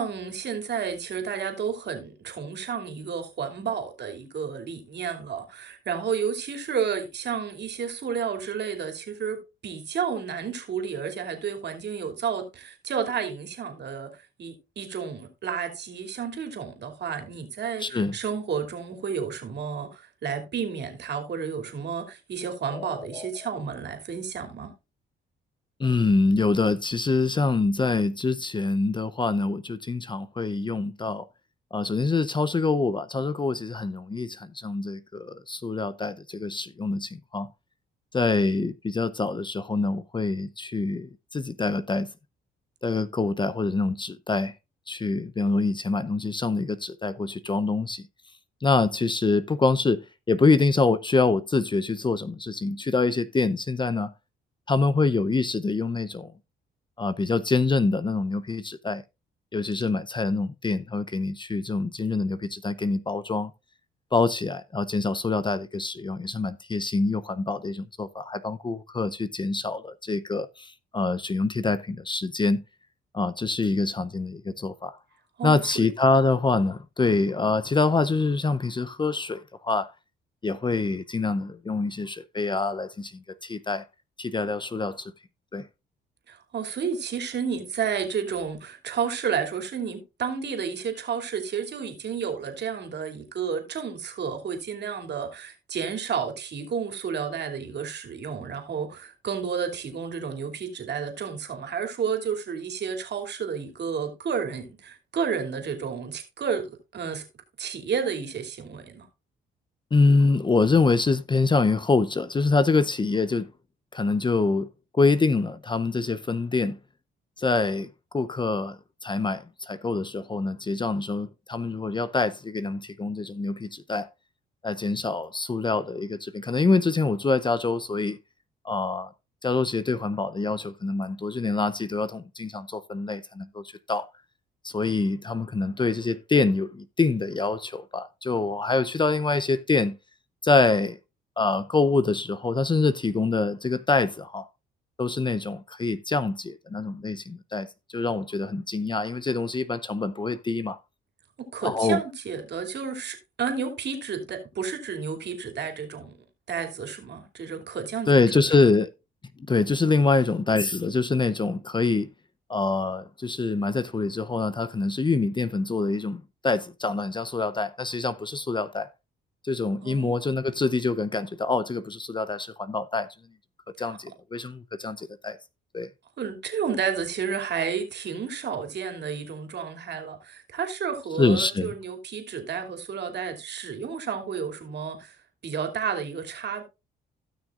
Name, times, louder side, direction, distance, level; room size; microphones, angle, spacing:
voice 1, 0.0-24.7 75.4-75.9 86.3-107.2 107.6-109.1 151.4-156.1 156.5-158.5 169.8-170.2 173.8-174.0 176.2-185.2 185.4-186.6, right 7 dB, 60° right, 2.8 m, -31 dB
voice 2, 17.8-18.2 22.7-23.3 25.8-31.2 31.7-37.5 38.1-42.1 42.8-44.5 44.9-48.0 48.6-54.1 54.7-56.3 57.0-59.0 59.5-63.5 64.1-72.6 73.1-75.0 75.4-79.9 80.4-83.8 84.2-85.1 85.5-85.7 109.9-113.5 113.9-114.7 114.9-116.8 117.4-124.1 124.6-128.2 128.6-129.1 129.4-134.1 134.6-140.0 140.4-141.0 141.4-144.5 145.0-147.7 147.9-150.8 151.6-152.0 158.1-158.9 159.5-162.1 162.5-168.9 169.4-173.1 173.8-175.4 175.7-175.9 181.2-181.7, left 3 dB, 25° left, 0.6 m, -25 dB
16.5 x 6.2 x 2.4 m
cardioid pair, 90°, 20 cm